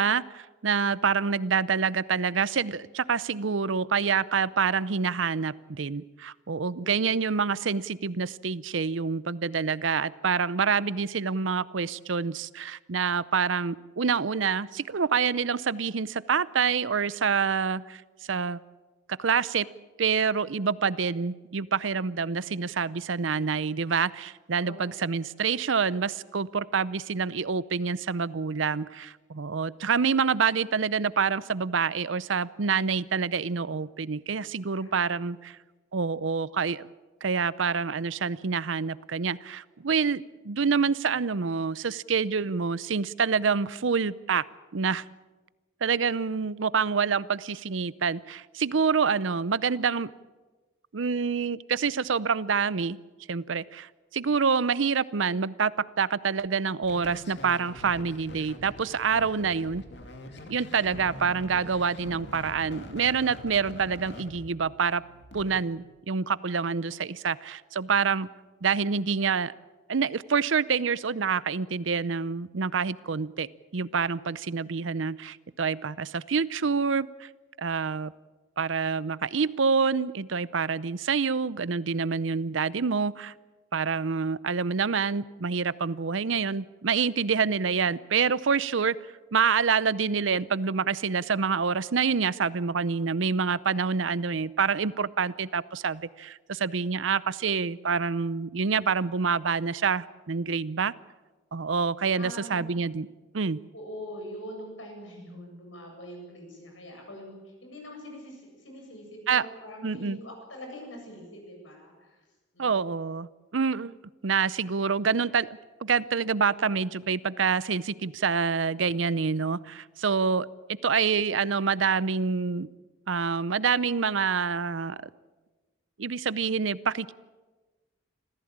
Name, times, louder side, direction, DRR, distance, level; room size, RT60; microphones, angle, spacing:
voice 1, 0.0-18.0 18.3-18.6 19.1-19.7 20.0-35.6 35.9-36.8 37.2-44.4 44.7-45.1 45.8-50.1 50.9-53.0 53.3-59.8 60.5-65.0 65.3-68.3 68.6-69.5 69.9-77.3 77.6-78.1 78.6-83.3 83.7-89.0 89.3-100.9 101.5-103.1 103.3-103.6 109.3-109.4 109.8-110.2 112.6-114.0 114.2-122.7 123.1-125.0 126.0-127.1, right 5 dB, 80° right, 19 dB, 0.6 m, -27 dB
voice 2, 22.3-22.6 24.6-24.9 34.7-35.2 102.1-102.8 103.7-112.2 112.5-112.9, equal, 80° left, 2 dB, 7.8 m, -43 dB
sound 1, 56.8-65.6, left 1 dB, 60° left, 2.6 m, -44 dB
26.0 x 15.0 x 8.7 m, 1.2 s
head